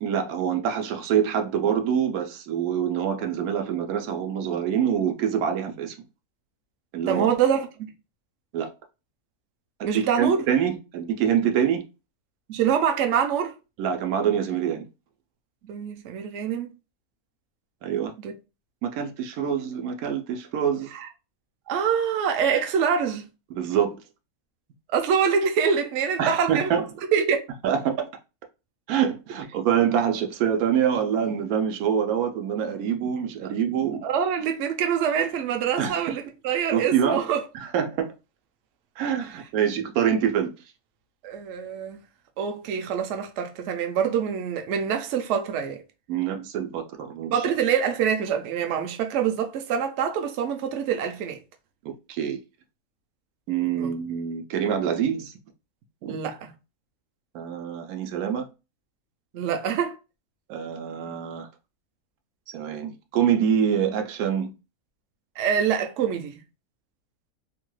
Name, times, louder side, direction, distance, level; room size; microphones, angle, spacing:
voice 1, 0.0-6.0 6.9-7.3 8.5-8.7 9.8-11.8 13.8-14.8 17.8-18.1 18.8-20.9 23.5-24.0 26.2-26.9 27.6-28.1 28.9-34.0 35.8-36.0 36.7-37.2 37.7-38.1 39.0-40.5 46.1-47.4 52.1-52.4 53.5-55.3 56.0-56.2 57.3-58.5 60.5-61.5 62.5-64.5, right 8 dB, 90° right, 1.0 m, -25 dB
voice 2, 7.1-7.7 9.8-10.4 12.5-13.5 15.7-16.7 18.2-18.3 20.9-21.1 21.7-23.3 24.9-26.7 27.1-27.8 33.4-33.5 34.0-37.4 41.2-42.0 42.4-45.8 47.3-51.4 53.8-53.9 56.1-56.5 59.3-60.0 65.4-66.4, right 7 dB, 70° right, 0.8 m, -25 dB
2.8 x 2.2 x 3.0 m
omnidirectional pair, 1.5 m